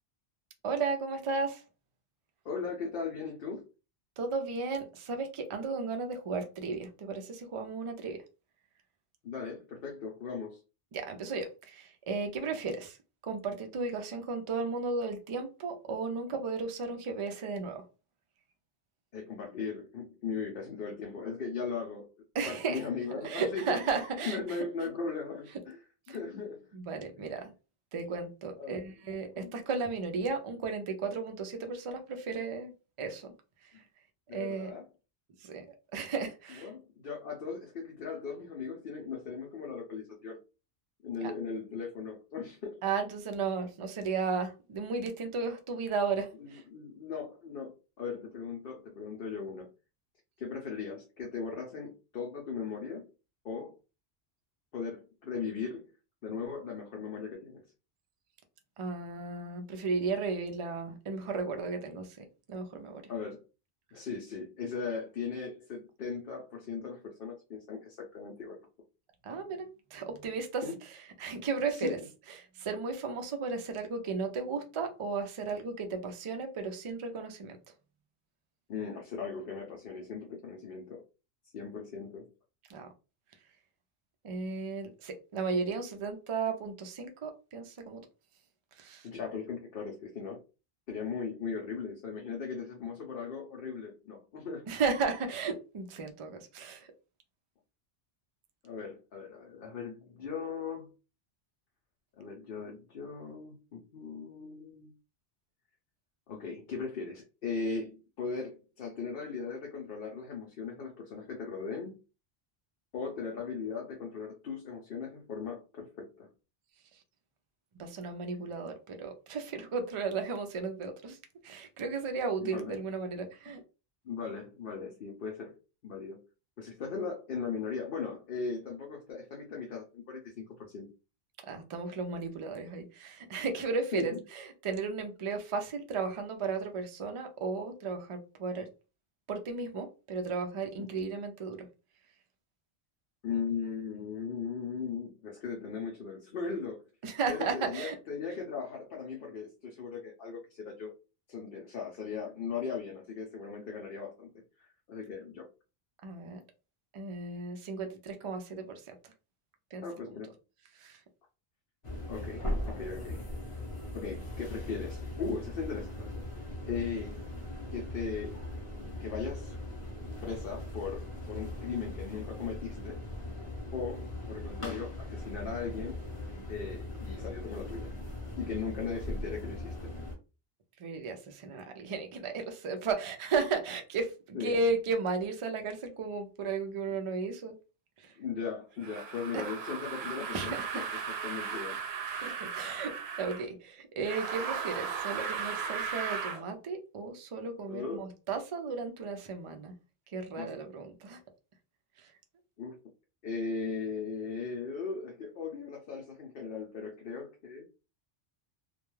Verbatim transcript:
Hola, ¿cómo estás? Hola, ¿qué tal? ¿Bien y tú? ¿Todo bien? ¿Sabes que ando con ganas de jugar trivia? ¿Te parece si jugamos una trivia? Dale, perfecto, jugamos. Ya, empiezo yo. Eh, ¿qué prefieres? ¿Compartir tu ubicación con todo el mundo todo el tiempo o nunca poder usar un G P S de nuevo? Eh, compartir mi ubicación todo el tiempo. Es que ya lo hago para con mis amigos, así que no, no hay, no hay problema. Vale, mira, te cuento. Ah, Eh, estás con la minoría, un cuarenta y cuatro punto siete personas prefiere eso. ¿de Eh, verdad? sí. ¿No? Yo a todos, es que literal, todos mis amigos tienen, nos tenemos como la localización en el, Ah, en el teléfono. ah, entonces no, no sería de- muy distinto que tu vida ahora. No, no. A ver, te pregunto, te pregunto yo una. ¿Qué preferirías? ¿Que te borrasen toda tu memoria o poder revivir de nuevo la mejor memoria que tienes? Ah, preferiría revivir la, el mejor recuerdo que tengo, sí, la mejor memoria. A ver, sí, sí, ese tiene setenta por ciento de las personas piensan exactamente igual que tú. Ah, mira, optimistas. ¿Qué Sí, prefieres? ¿Ser muy famoso por hacer algo que no te gusta o hacer algo que te apasione pero sin reconocimiento? mm, hacer algo que me apasione y siempre reconocimiento, cien por ciento. Ah, eh, sí, la mayoría, un setenta punto cinco, piensa como tú. Ya, pero es que, claro, es que si no, sería muy, muy horrible. O sea, imagínate que te haces famoso por algo horrible. No. Sí, en todo caso. A ver, a ver, a ver, a ver, yo, a ver, yo, a ver, yo. ujú. Ok, ¿qué prefieres? Eh, poder, o sea, tener la habilidad de controlar las emociones de las personas que te rodeen o tener la habilidad de controlar tus emociones de forma perfecta. Va a sonar manipulador, pero prefiero controlar las emociones de otros. Creo que sería útil de Vale, alguna manera. vale, vale, sí, puede ser válido. Pues si estás en la, en la minoría, bueno, eh, tampoco está, está mitad mitad, un cuarenta y cinco por ciento. Ah, estamos los manipuladores ahí. ¿Qué prefieres? ¿Tener un empleo fácil trabajando para otra persona o trabajar por, por ti mismo, pero trabajar increíblemente duro? Mm, es que depende mucho del sueldo, pero tendría, tendría que trabajar para mí porque estoy seguro que algo que hiciera yo, tendría- o sea, sería, no haría bien, así que seguramente ganaría bastante. Así que yo. A ver, eh, cincuenta y tres coma siete por ciento. Ah, Piensa pues como mira. tú. Ok, ok, ok. Ok, ¿qué prefieres? Uh, eso es interesante. Eh, que te, que vayas presa por, por un crimen que nunca cometiste o, por el contrario, asesinar a alguien eh, y salirte con la tuya y que nunca nadie se entere que lo hiciste. Preferiría asesinar a alguien y que nadie lo sepa. Qué, Sí. qué, qué mal irse a la cárcel como por algo que uno no hizo. Ya, ya, pues mira, el ochenta por ciento de las personas piensa exactamente igual. Ok. Eh, ¿qué prefieres? ¿Solo comer salsa de tomate o solo comer Uh, mostaza durante una semana? Qué rara la mostaza. pregunta. Uf. Eh, uh, es que odio las salsas en general, pero creo que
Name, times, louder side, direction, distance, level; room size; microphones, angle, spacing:
voice 1, 0.6-1.6 4.2-8.2 10.9-13.0 13.2-17.8 22.3-22.9 23.2-24.4 26.1-26.2 26.7-27.5 27.9-32.7 33.0-33.3 33.6-33.8 34.3-34.7 35.4-36.7 41.2-41.3 42.8-46.6 58.8-63.0 69.2-70.7 71.2-72.0 72.6-77.6 82.7-82.9 84.2-88.0 88.8-89.1 94.7-96.9 117.7-121.2 121.4-123.6 131.4-138.7 139.3-141.7 147.0-148.0 156.0-156.4 156.9-158.9 159.7-159.8 160.7-161.0 180.8-187.5 188.0-188.1 189.3-189.4 190.3-190.8 192.2-199.7 200.1-201.2 202.0-202.1, right 4 dB, 50° right, 0.4 m, -34 dB
voice 2, 2.4-3.6 9.2-10.6 12.7-12.8 19.1-22.1 22.4-23.8 24.2-25.8 26.1-26.6 28.6-28.8 29.4-29.6 34.3-34.8 36.6-40.4 41.0-42.8 46.4-49.7 50.4-53.0 53.4-53.7 54.7-55.9 56.2-57.6 63.1-63.4 63.9-68.6 70.6-70.8 71.7-72.0 78.7-81.0 81.5-82.3 89.0-90.4 90.9-94.7 98.6-100.9 102.2-104.9 106.3-112.0 112.9-116.3 122.4-122.7 124.0-125.6 125.8-126.2 126.6-130.9 133.9-134.2 143.2-146.8 147.3-150.9 151.3-154.3 154.6-155.5 159.8-160.3 162.1-163.2 163.9-166.2 166.7-167.2 167.7-168.4 168.8-169.5 170.2-173.1 173.7-176.1 176.5-177.9 178.4-179.9 184.3-184.6 188.2-190.9 191.2-191.8 197.7-198.1 200.4-200.5 202.6-202.8 203.2-207.6, left 5 dB, 65° left, 0.8 m, -38 dB
sound 1, 161.8-180.1, left 1 dB, 35° left, 0.8 m, -39 dB
sound 2, 188.8-193.5 194.0-196.4, right 6 dB, 80° right, 0.8 m, -36 dB
2.3 x 2.2 x 3.0 m
omnidirectional pair, 1.1 m